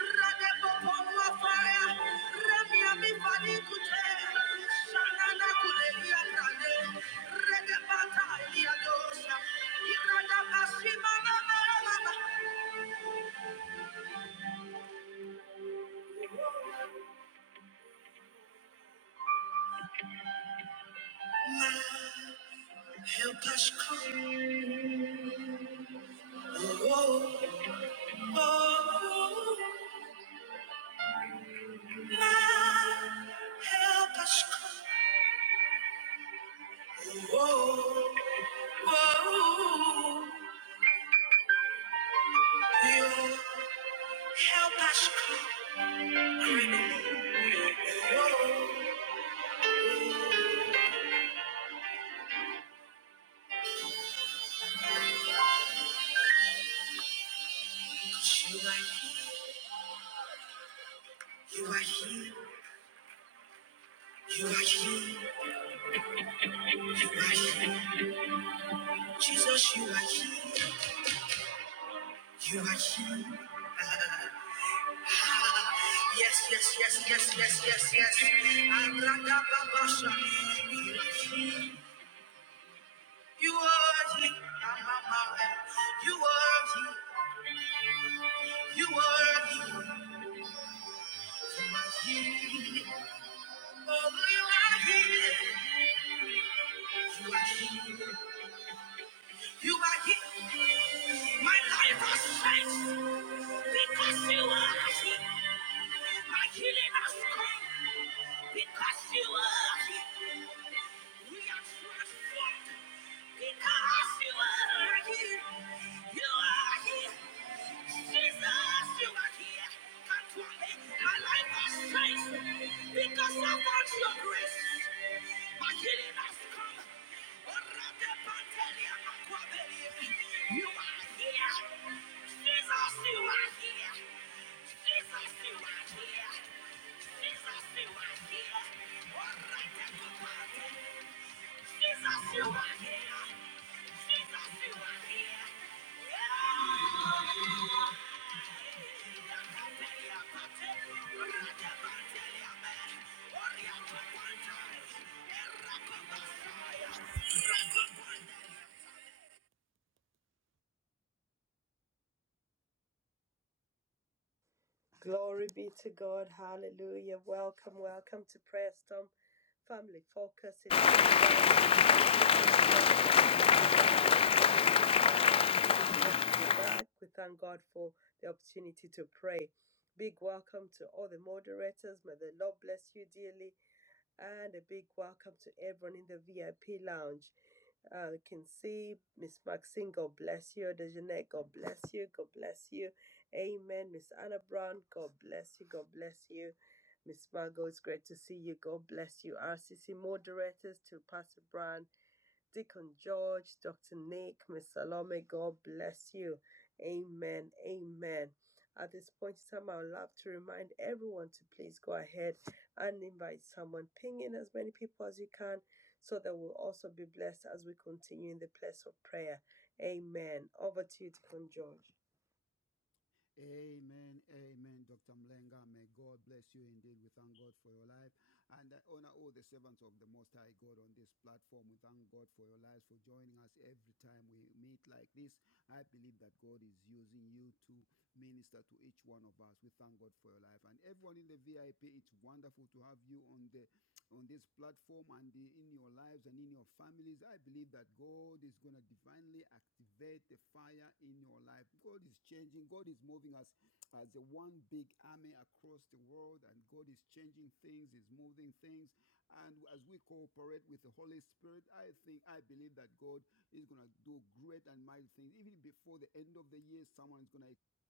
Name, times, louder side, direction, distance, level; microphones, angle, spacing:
voice 1, 0.0-159.1, right 10 dB, 65° right, 0.4 m, -33 dB
voice 2, 164.9-169.1 169.3-169.4 169.7-177.9 178.2-179.5 180.0-183.5 183.8-187.6 187.9-201.3 201.5-201.9 202.5-208.3 208.8-221.8, right 1 dB, 15° right, 2.6 m, -45 dB
Applause, 170.7-176.8, left 6 dB, 25° left, 0.5 m, -26 dB
voice 3, 223.4-243.8 244.1-267.6, left 2 dB, 75° left, 5.0 m, -58 dB
head